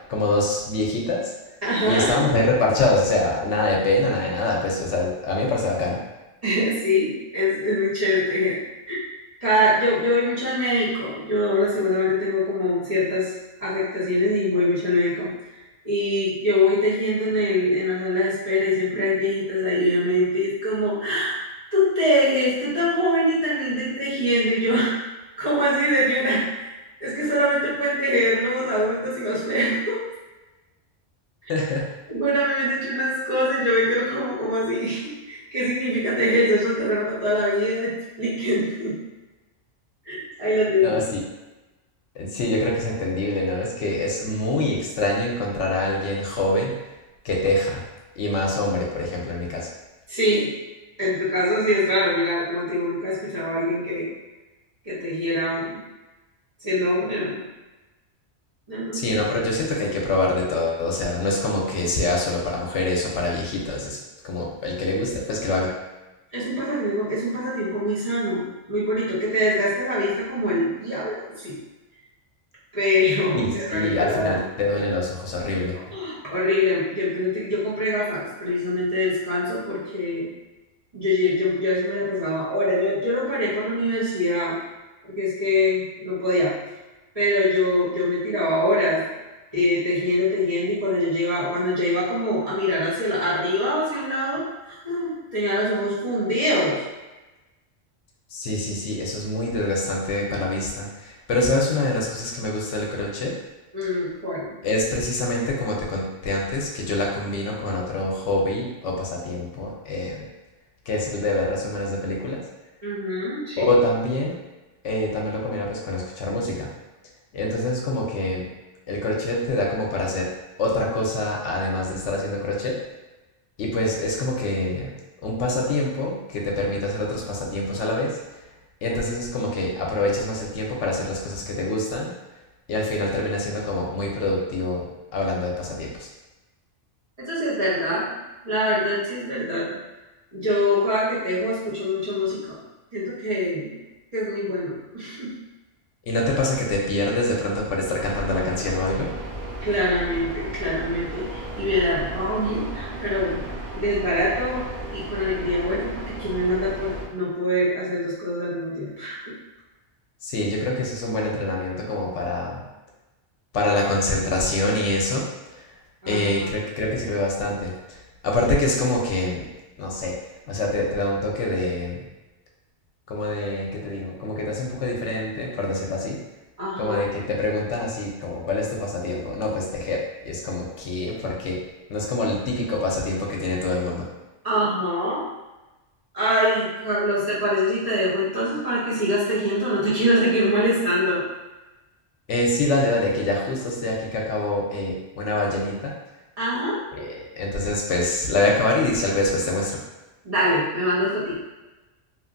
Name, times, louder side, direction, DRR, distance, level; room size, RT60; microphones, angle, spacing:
voice 1, 0.0-1.3 1.8-6.0 31.5-31.9 40.8-41.2 42.2-46.8 47.2-47.8 48.2-49.7 58.9-65.7 73.3-75.8 98.3-103.3 103.8-103.9 104.6-110.3 110.9-112.4 113.6-114.3 114.8-116.7 117.3-118.5 118.9-120.3 120.6-122.8 123.6-124.9 125.2-128.2 128.8-132.1 132.7-134.9 135.1-136.1 146.1-149.1 160.2-162.6 163.5-165.2 166.1-168.0 168.2-169.5 169.8-170.1 170.5-172.0 173.1-176.2 176.8-181.6 181.9-184.0 192.3-195.9 196.9-199.7, left 2 dB, 75° left, -1 dB, 0.9 m, -25 dB
voice 2, 1.6-2.1 6.4-8.6 8.9-9.0 9.4-13.3 13.6-15.3 15.8-21.4 21.7-25.0 25.4-26.7 27.0-30.0 32.1-39.0 40.1-41.0 50.1-50.5 51.0-54.1 54.8-55.8 56.6-57.4 58.7-59.0 66.3-71.6 72.7-74.4 75.9-80.3 80.9-84.6 85.0-86.5 87.1-89.1 89.5-96.8 103.7-104.5 112.8-113.7 137.2-138.1 138.4-139.7 140.3-142.6 142.9-143.8 144.1-145.3 149.6-153.4 153.7-159.2 166.0-166.5 176.6-177.0 184.4-185.2 186.1-191.2 196.4-196.8 200.2-201.4, left 1 dB, 35° right, -10 dB, 0.9 m, -23 dB
sound 1, 148.0-157.0, right 1 dB, 65° right, 0.8 m, -34 dB
2.9 x 2.5 x 2.5 m, 1.1 s
omnidirectional pair, 1.3 m